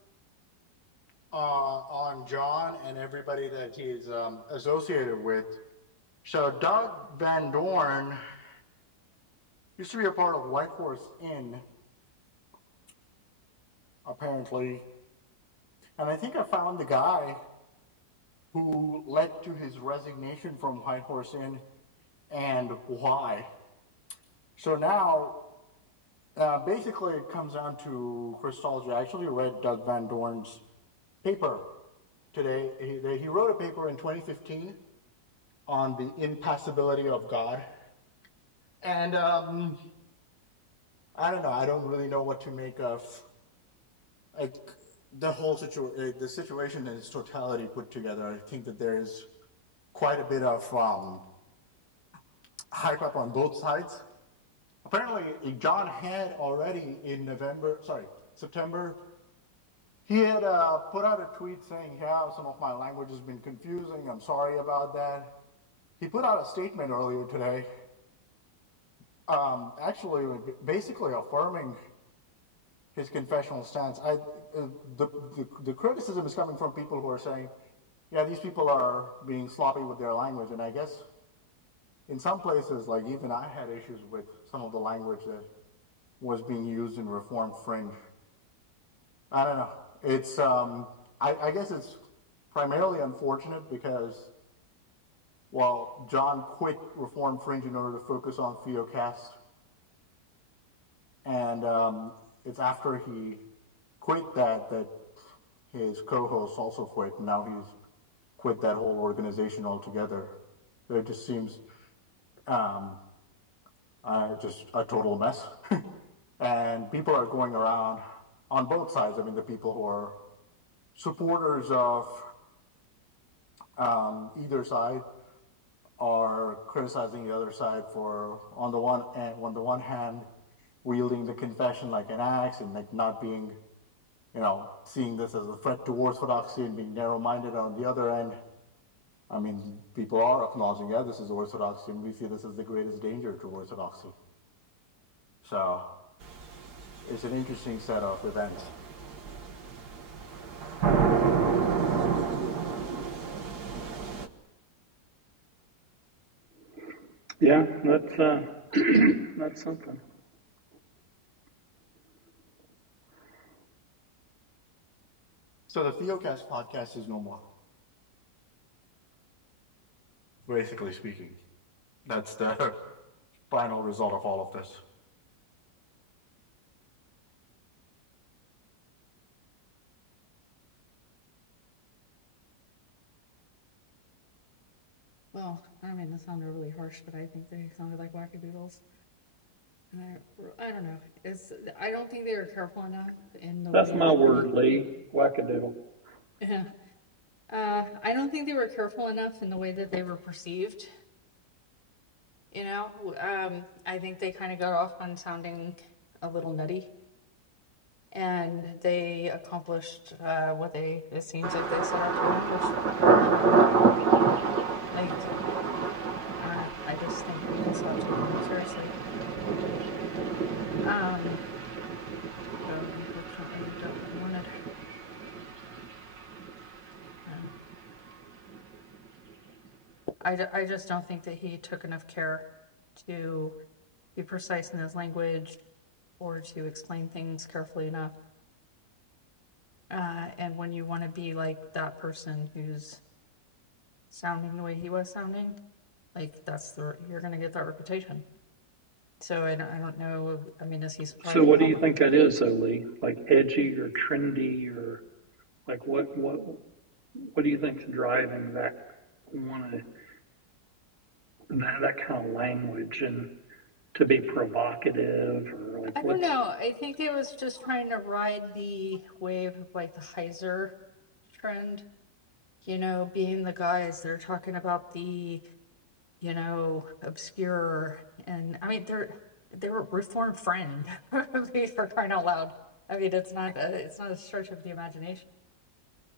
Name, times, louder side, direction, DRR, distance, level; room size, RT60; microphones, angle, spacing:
voice 1, 1.3-5.5 6.2-8.6 9.8-11.6 14.0-14.8 16.0-17.4 18.5-21.6 22.3-23.5 24.6-25.3 26.4-30.6 31.2-31.7 32.3-34.7 35.7-37.7 38.8-39.8 41.2-43.2 44.3-44.5 45.1-49.2 49.9-51.2 52.7-54.0 54.9-58.1 58.4-58.9 60.1-65.3 66.0-67.8 69.3-71.8 73.0-77.5 78.1-81.0 82.1-84.3 84.5-85.4 86.2-88.1 89.3-89.8 90.0-90.9 91.2-92.0 92.5-94.2 95.5-99.3 101.2-102.1 102.4-103.4 104.0-104.9 105.2-105.4 105.7-107.6 108.4-110.4 110.9-111.6 112.5-113.0 114.0-115.8 116.4-118.2 118.5-120.1 121.0-122.3 123.8-125.0 126.0-130.2 130.8-133.5 134.3-138.4 139.3-144.1 145.4-145.9 147.0-148.7 165.7-167.4 170.5-171.3 172.1-172.7 173.5-174.8, left 3 dB, 75° left, 4 dB, 3.2 m, -30 dB
sound 1, 146.2-154.3, right 6 dB, 65° right, 2.3 m, -29 dB
voice 2, 156.8-157.1 157.4-160.0 193.7-194.9 195.1-195.7 196.1-196.2 251.2-255.0 255.7-256.6 257.1-258.7 259.3-260.1 261.5-263.3 263.9-266.2, right 3 dB, 35° right, 4 dB, 2.5 m, -25 dB
voice 3, 185.3-188.8 189.9-194.5 196.4-196.7 197.5-201.0 202.5-205.9 206.2-206.9 208.1-212.8 213.2-213.6 214.9-215.4 216.4-218.9 220.8-221.4 222.7-224.7 227.3-227.5 230.2-232.4 233.1-233.5 234.2-235.6 236.2-238.1 239.9-243.0 244.1-245.6 246.1-248.2 249.2-251.9 265.9-270.7 271.4-271.8 272.6-275.4 276.2-279.2 279.5-282.5 282.9-285.2, left 4 dB, 30° left, 8 dB, 1.7 m, -33 dB
Thunder, 211.4-227.2 227.4-228.1 228.5-228.8, right 4 dB, 90° right, 2.5 m, -28 dB
27.0 x 27.0 x 6.4 m, 0.92 s
omnidirectional pair, 1.9 m